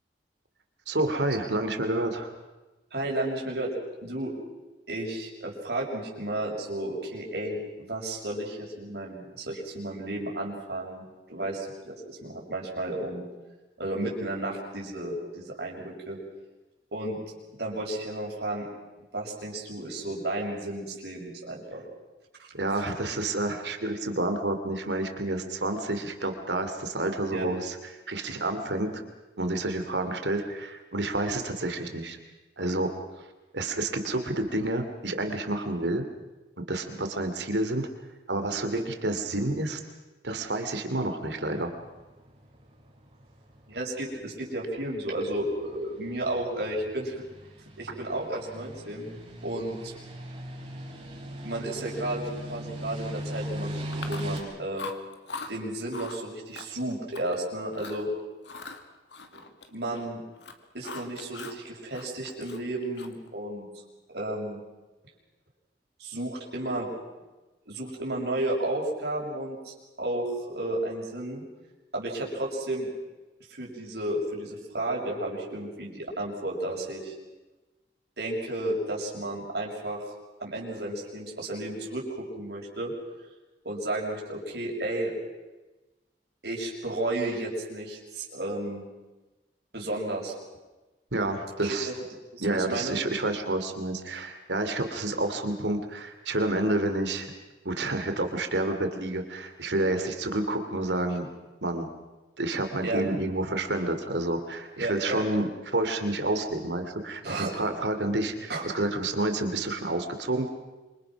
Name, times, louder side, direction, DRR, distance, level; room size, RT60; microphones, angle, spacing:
voice 1, 0.9-2.3 22.5-27.8 28.1-29.0 29.4-32.2 32.6-32.9 33.5-36.0 36.6-37.9 38.3-39.8 40.2-41.7 91.1-91.9 92.4-97.3 97.6-101.3 101.6-101.9 102.4-110.5, right 2 dB, 85° right, 6 dB, 3.0 m, -29 dB
voice 2, 2.9-3.7 4.0-4.3 4.9-13.3 13.8-16.2 16.9-17.2 17.6-18.7 19.1-21.8 22.4-22.5 27.3-27.5 38.7-38.8 43.7-47.2 47.8-49.1 49.4-49.9 51.4-54.9 55.5-58.1 59.3-60.2 60.7-63.7 64.1-64.6 66.0-66.9 67.7-71.4 71.9-72.9 73.5-77.1 78.2-80.1 80.4-82.9 83.6-85.1 86.4-88.9 89.7-90.3 91.6-92.0 92.3-93.0 102.8-103.0 104.8-105.2 107.2-107.5 108.5-108.7, right 1 dB, 70° right, -1 dB, 6.4 m, -33 dB
sound 1, 41.5-54.4, right 1 dB, 30° right, 7.6 m, -40 dB
Chewing mastication, 53.9-54.5 54.8-55.5 55.9-56.2 56.5-57.4 57.7-58.0 58.4-60.1 60.3-61.6 61.9-63.3, left 4 dB, 85° left, 2.2 m, -41 dB
27.0 x 24.5 x 6.1 m, 1.1 s
head